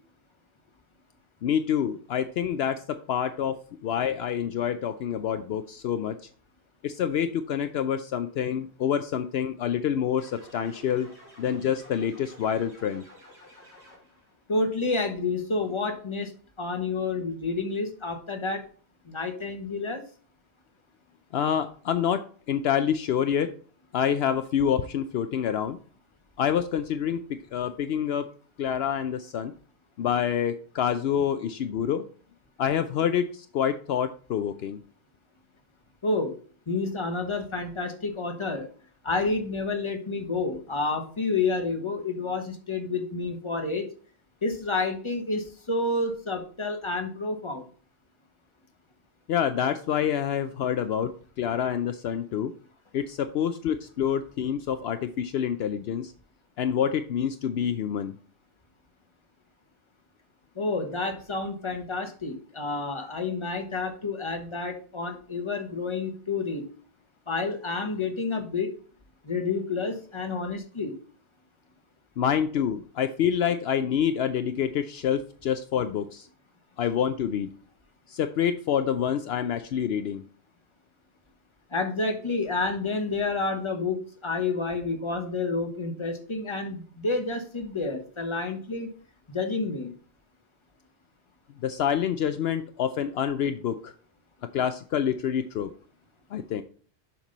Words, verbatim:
Me too. I think that's the part of why I enjoy talking about books so much. It's a way to connect over something over something a little more substantial than just the latest viral trend. Totally agree. So, what next on your reading list after that? Nightingales? Uh, I'm not entirely sure yet. I have a few options floating around. I was considering pick, uh, picking up Clara and the Sun by Kazuo Ishiguro. I have heard it's quite thought provoking. Oh, he is another fantastic author. I read Never Let Me Go a few years ago. It was stayed with me for age. His writing is so subtle and profound. Yeah, that's why I have heard about Clara and the Sun too. It's supposed to explore themes of artificial intelligence and what it means to be human. Oh, that sounds fantastic. Uh, I might have to add that on ever growing to read. While I'm getting a bit ridiculous and honestly. Mine too. I feel like I need a dedicated shelf just for books I want to read, separate for the ones I'm actually reading. Exactly, and then there are the books I buy because they look interesting and they just sit there silently judging me. The silent judgment of an unread book, a classical literary trope, I think.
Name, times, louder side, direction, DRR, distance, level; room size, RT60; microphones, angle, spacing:
voice 1, 1.4-6.2 6.8-11.1 11.4-13.0 21.3-23.5 23.9-25.8 26.4-28.3 28.6-29.5 30.0-32.0 32.6-34.8 49.3-52.5 52.9-56.1 56.6-58.1 72.2-76.3 76.8-77.5 78.1-80.2 91.6-93.9 94.5-95.7 96.3-96.6, left 8 dB, 70° left, 10 dB, 0.8 m, -27 dB
sound 1, 10.2-14.3, equal, 70° right, 4.1 m, -51 dB
voice 2, 14.5-18.6 19.0-20.0 36.0-36.3 36.7-38.7 39.0-43.9 44.4-47.7 60.5-66.6 67.3-68.7 69.2-70.9 81.7-88.9 89.3-89.9, left 3 dB, 25° left, 5 dB, 1.3 m, -29 dB
7.2 x 6.0 x 3.9 m, 0.42 s
omnidirectional pair, 1.1 m